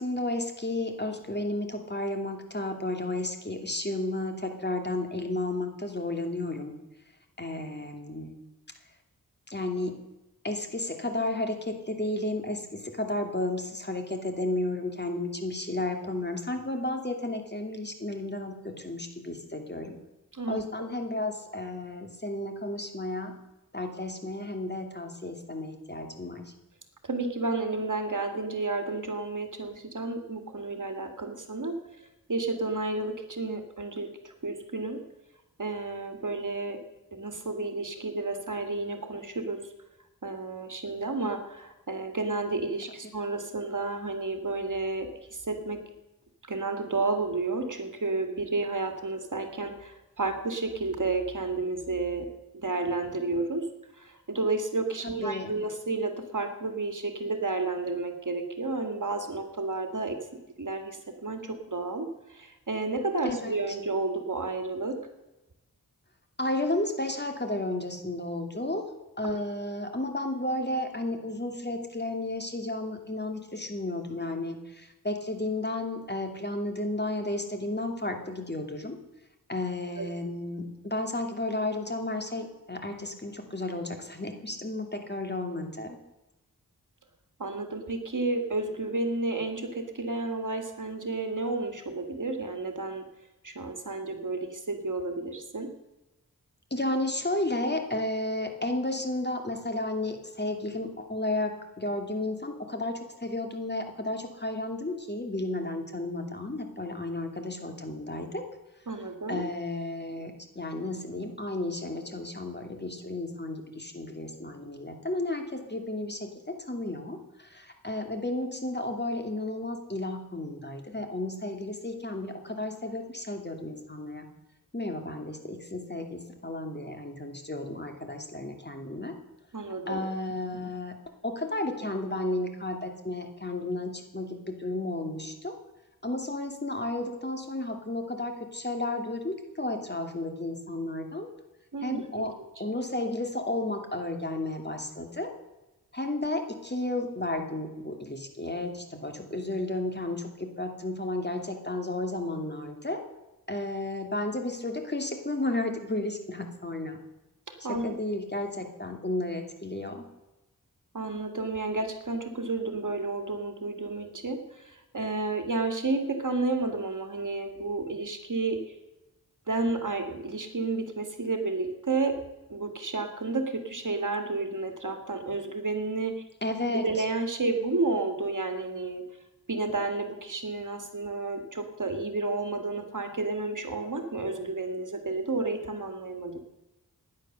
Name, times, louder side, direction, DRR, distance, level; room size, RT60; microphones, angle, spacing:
voice 1, 0.0-6.7 7.4-8.3 9.5-9.9 10.4-20.0 20.5-23.3 23.7-26.5 55.2-55.6 63.2-63.6 66.4-68.9 69.2-78.9 79.5-86.0 96.7-108.4 109.3-124.3 124.7-129.1 129.9-131.0 131.2-135.6 136.0-141.3 141.8-142.3 142.6-145.3 145.9-153.0 153.5-157.0 157.7-160.0 176.4-177.0, left 2 dB, 30° left, 4 dB, 2.6 m, -33 dB
voice 2, 27.0-31.8 32.3-35.0 35.6-36.8 37.1-39.6 40.2-45.8 46.4-52.3 52.5-53.7 54.0-60.3 60.6-65.0 69.2-69.4 80.0-80.1 87.4-93.1 93.4-95.7 108.9-109.4 129.5-130.1 141.7-142.3 157.6-157.9 160.9-168.6 169.5-172.2 172.5-176.1 176.7-179.0 179.5-186.4, right 3 dB, 55° right, 6 dB, 2.1 m, -31 dB
16.0 x 10.5 x 6.6 m, 1.0 s
wide cardioid pair, 60°, 36 cm